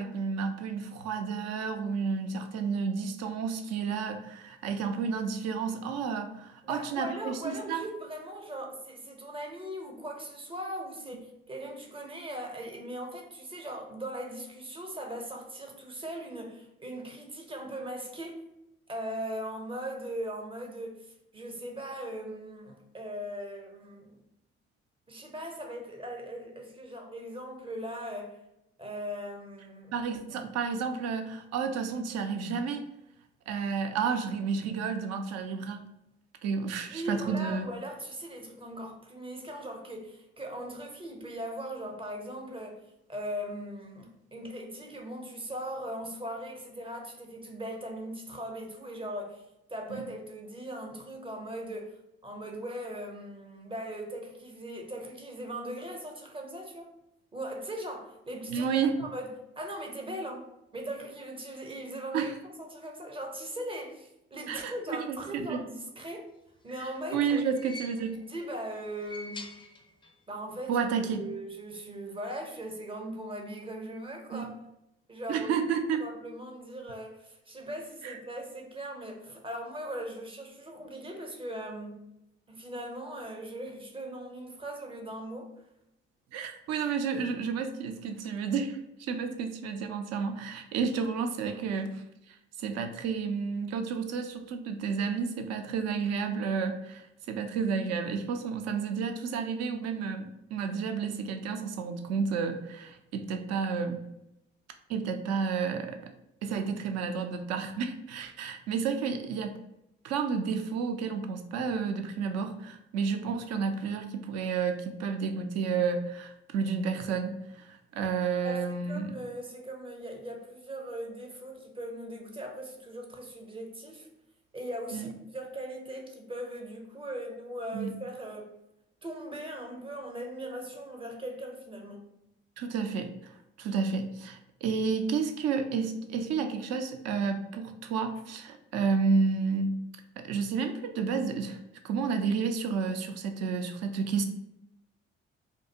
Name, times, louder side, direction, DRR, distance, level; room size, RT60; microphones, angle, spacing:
voice 1, 0.0-7.8 29.9-32.9 33.5-35.8 36.4-37.7 49.9-50.0 58.5-59.0 62.1-62.3 64.5-65.6 67.1-68.1 70.7-71.2 74.3-74.5 75.3-76.1 78.0-78.2 86.3-104.0 104.9-106.1 106.4-109.6 110.0-119.2 124.9-125.1 127.7-127.9 132.6-139.8 140.2-144.3, right 5 dB, 55° right, 7 dB, 0.5 m, -31 dB
voice 2, 6.6-18.4 18.9-24.2 25.1-28.4 28.8-30.0 36.9-42.8 43.1-49.4 49.7-56.9 57.3-58.7 59.0-62.3 62.6-66.3 66.6-67.4 68.1-69.5 70.3-70.8 71.1-74.5 75.1-75.5 76.0-82.1 82.5-85.5 118.4-124.1 124.5-128.5 129.0-132.1, right 1 dB, 20° right, 2 dB, 0.7 m, -39 dB
sound 1, 66.5-68.4 68.9-70.3 70.5-70.6 71.7-71.8, left 2 dB, 15° left, 0.4 m, -47 dB
2.6 x 2.3 x 2.7 m, 0.85 s
hypercardioid pair, 45°, 30 cm